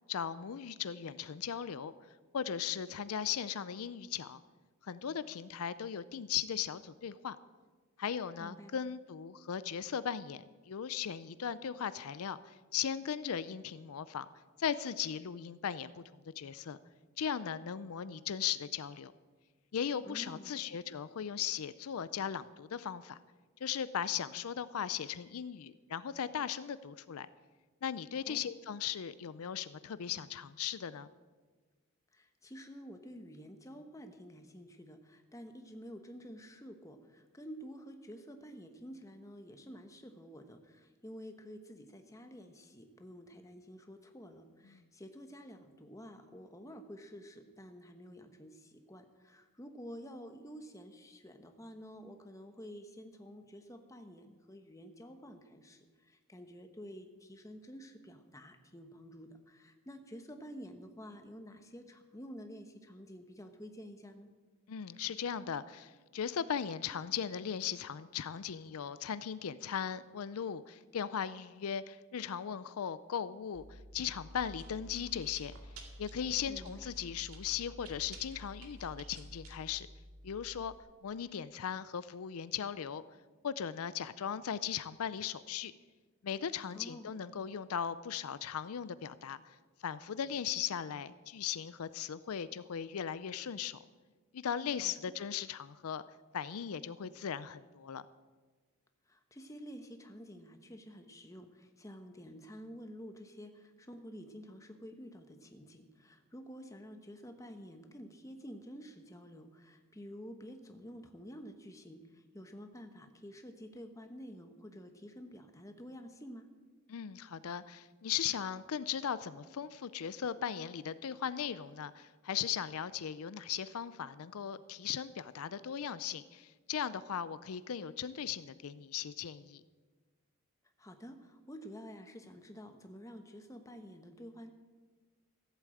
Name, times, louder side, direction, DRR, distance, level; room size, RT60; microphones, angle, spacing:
voice 1, 0.1-1.9 2.3-4.4 4.8-7.4 8.0-14.3 14.6-16.0 16.4-16.8 17.2-19.1 19.7-23.2 23.6-27.3 27.8-31.1 64.7-75.5 76.0-79.9 80.2-80.7 81.0-83.0 83.4-85.7 86.2-89.6 89.8-93.8 94.3-96.0 96.3-98.0 116.9-129.6, left 8 dB, 80° left, 16 dB, 0.5 m, -38 dB
voice 2, 8.4-8.8 20.0-20.5 28.3-28.5 32.1-64.3 76.5-76.8 86.7-87.1 94.8-95.1 99.1-116.5 130.8-134.5, equal, 15° left, 6 dB, 1.0 m, -50 dB
Chewing mastication, 73.5-80.8, right 1 dB, 80° right, 2.2 m, -51 dB
14.5 x 8.3 x 7.7 m, 1.4 s
head